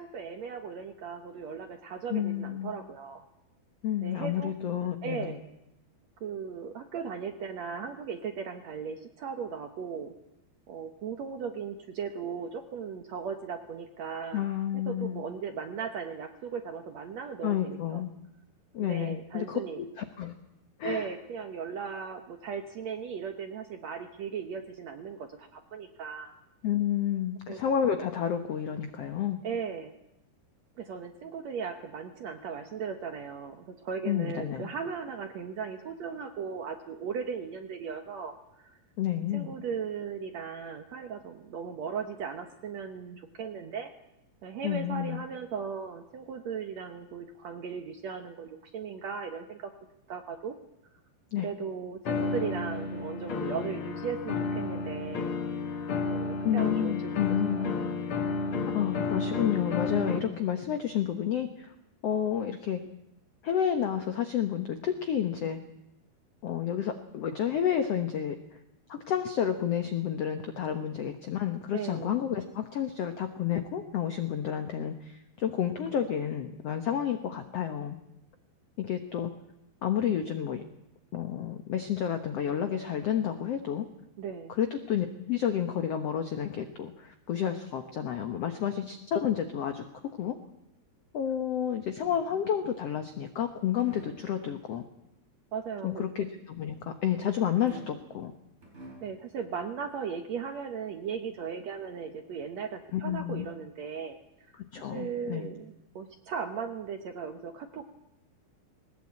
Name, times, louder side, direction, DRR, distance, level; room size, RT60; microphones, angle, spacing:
voice 1, 0.0-3.2 4.0-4.5 5.0-5.4 6.2-10.2 10.7-18.0 18.9-19.8 20.8-26.3 27.5-27.6 29.4-29.9 30.8-38.4 38.6-38.8 39.3-43.9 44.4-49.7 50.1-50.6 51.4-55.4 56.1-57.3 57.6-57.7 71.7-72.2 84.2-84.6 95.5-96.0 99.0-104.2 104.5-104.6 104.9-107.8, right 6 dB, 65° right, 6 dB, 1.8 m, -37 dB
voice 2, 2.1-2.7 3.8-5.3 14.3-15.2 17.4-18.1 18.7-20.3 20.8-21.1 26.6-29.4 34.0-34.7 39.0-39.5 44.6-45.2 51.3-51.5 56.4-57.7 58.7-61.7 62.0-62.8 63.4-65.6 66.4-68.4 68.9-78.0 78.8-79.3 79.8-80.6 81.1-83.9 84.6-90.4 91.1-94.9 95.8-98.3 102.9-103.5 104.7-105.5, left 9 dB, 85° left, 8 dB, 1.3 m, -30 dB
sound 1, 52.0-60.2, left 4 dB, 55° left, 1.6 m, -31 dB
sound 2, 92.8-93.4 93.8-94.4 97.6-98.2 98.6-99.3, right 1 dB, 15° right, 5.9 m, -48 dB
20.0 x 18.5 x 8.7 m, 0.85 s
omnidirectional pair, 4.6 m